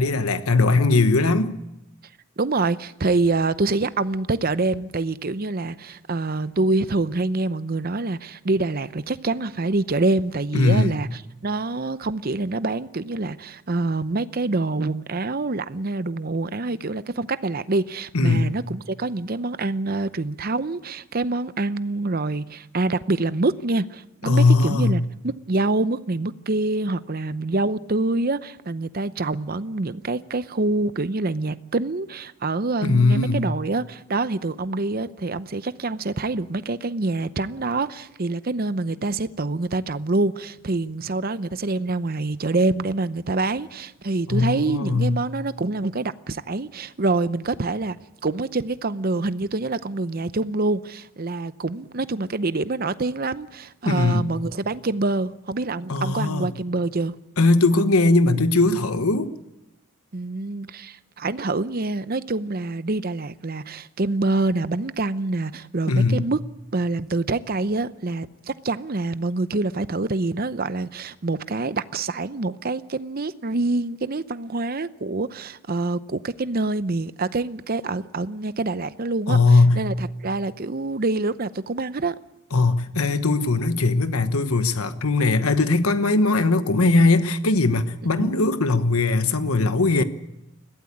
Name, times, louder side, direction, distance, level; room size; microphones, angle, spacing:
voice 1, 0.0-1.5 10.5-10.9 18.1-18.5 24.3-25.0 32.8-33.5 44.3-45.2 53.8-54.3 55.9-56.4 57.4-59.3 65.9-66.2 79.3-79.9 82.5-90.0, left 3 dB, 80° left, 1.2 m, -19 dB
voice 2, 2.4-48.0 48.2-57.2 60.1-66.4 66.7-82.2 88.1-88.4 90.0-90.1, right 2 dB, 45° right, 0.7 m, -26 dB
21.5 x 16.5 x 8.5 m
head